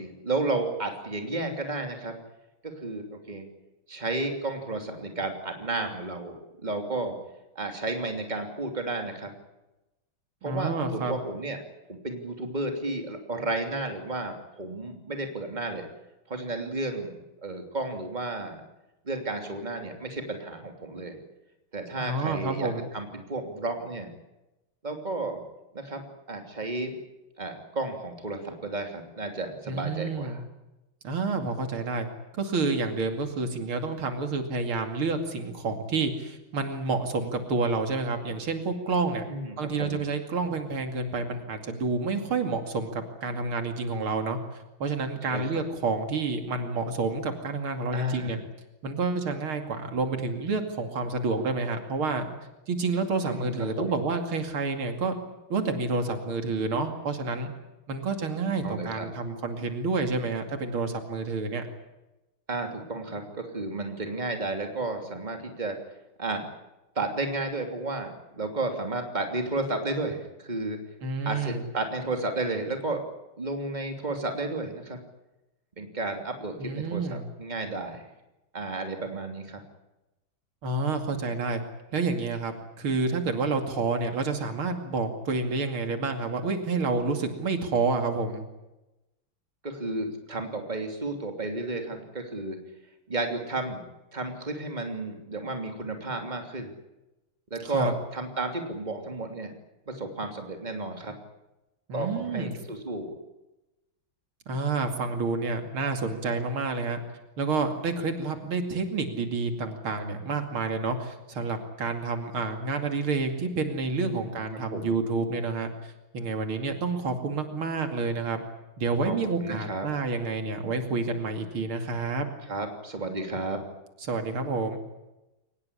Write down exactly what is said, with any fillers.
แล้วเราอัดเสียงแยกก็ได้นะครับก็คือโอเคใช้กล้องโทรศัพท์ในการอัดหน้าของเราเราก็อ่าใช้ไมค์ในการพูดก็ได้นะครับเพอ๋อราะว่าส่วนครับตัวผมเนี่ยผมเป็นยูทูบเบอร์ที่รไร้หน้าหรือว่าผมไม่ได้เปิดหน้าเลยเพราะฉะนั้นเรื่องเอ่อกล้องหรือว่าเรื่องการโชว์หน้าเนี่ยไม่ใช่ปัญหาของผมเลยแต่ถ้าอ๋อใครครับผมอยากจะทำเป็นพวก Vlog เนี่ยเราก็นะครับอาจใช้อ่ากล้องของโทรศัพท์ก็ได้ครับน่าจะสอืบายใจม กว่าอาพอเข้าใจได้ก็คืออย่างเดิมก็คือสิ่งที่เราต้องทำก็คือพยายามเลือกสิ่งของที่มันเหมาะสมกับตัวเราใช่ไหมครับอย่างเช่นพวกกล้องเนี่ยอืมบางครับผมทีเราจะไปใช้กล้องแพงๆเกินไปมันอาจจะดูไม่ค่อยเหมาะสมกับการทำงานจริงๆของเราเนาะเพราะฉะนั้นการเลือกใช่ครับของที่มันเหมาะสมกับการทำงานของเราจอาริงๆเนี่ยมันก็จะง่ายกว่ารวมไปถึงเลือกของความสะดวกด้วยไหมครับเพราะว่าจริงๆแล้วโทรศัพท์มือถืออืมครับผมต้องบอกว่าใครๆเนี่ยก็ล้วนแต่มีโทรศัพท์มือถือเนาะเพราะฉะนั้น มันก็จะง่ายต่อการต้องเลยครับ ทำคอนเทนต์ด้วยใช่ไหมครับถ้าเป็นโทรศัพท์มือถือเนี่ยอาถูกต้องครับก็คือมันจะง่ายดายแล้วก็สามารถที่จะอ่าตัดได้ง่ายด้วยเพราะว่าเราก็สามารถตัดในโทรศัพท์ได้ด้วยคืออือัดเสร็จตัดมในโทรศัพท์ได้เลยแล้วก็ลงในโทรศัพท์ได้ด้วยนะครับเป็นการอัปโหลดคอืลิปในโทรศัพท์มง่ายดายอาอะไรประมาณนี้ครับอ๋อเข้าใจได้แล้วอย่างเงี้ยครับคือถ้าเกิดว่าเราท้อเนี่ยเราจะสามารถบอกตัวเองได้ยังไงได้บ้างครับว่าเฮ้ยให้เรารู้สึกไม่ท้ออะครับผมก็คือทำต่อไปสู้ต่อไปเรื่อยๆครับก็คืออย่าหยุดทำทำคลิปให้มันแบบว่ามีคุณภาพมากขึ้นแล้วก็ครับทำตามที่ผมบอกทั้งหมดเนี่ยประสบความสำเร็จแน่นอนครับ อืก็ขอให้ม สู้ๆอาฟังดูเนี่ยน่าสนใจมากๆเลยครับแล้วก็ได้เคล็ดลับได้เทคนิคดีๆต่างๆเนี่ยมากมายเลยเนาะสำหรับการทำอ่างานอดิเรกที่เป็นในเรื่องของการทำครับผมยูทูบเนี่ยนะครับยังไงวันนี้เนี่ยต้องขอบคุณมากๆเลยนะครับเดี๋ยวไว้มีโอขอบคุณนะกาสหน้าครับยังไงเนี่ยไว้คุยกันใหม่อีกทีนะครับครับสวัสดีครับสวัสดีครับผม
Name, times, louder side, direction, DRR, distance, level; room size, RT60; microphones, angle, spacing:
voice 1, 0.0-2.2 2.6-3.4 3.9-7.2 7.5-9.3 10.4-11.6 11.9-15.9 16.3-17.1 17.4-18.6 19.0-21.2 21.7-24.1 24.8-25.4 25.7-26.0 26.3-27.0 27.4-30.4 39.3-40.0 45.3-45.5 47.9-48.4 53.3-54.0 58.6-59.1 62.5-65.8 66.2-66.4 66.9-70.8 71.2-73.1 73.4-75.0 75.8-78.1 78.5-79.6 89.6-92.6 93.1-93.8 94.1-96.7 97.5-99.5 99.9-101.1 101.9-103.1 114.0-114.4 114.7-114.9 119.0-119.2 119.4-119.9 122.5-123.6, right 2 dB, 20° right, 4 dB, 3.1 m, -32 dB
voice 2, 10.4-11.1 22.0-22.9 29.7-30.4 31.0-32.1 32.3-39.2 39.6-44.4 44.8-48.4 48.8-52.3 52.7-55.1 55.5-57.5 57.9-61.6 71.0-71.6 76.6-77.3 80.6-81.6 81.9-88.4 97.6-97.9 101.9-102.5 104.5-107.0 107.4-118.4 118.8-122.3 124.0-124.8, right 3 dB, 80° right, 6 dB, 3.3 m, -29 dB
23.0 x 19.5 x 9.9 m, 1.0 s
omnidirectional pair, 2.3 m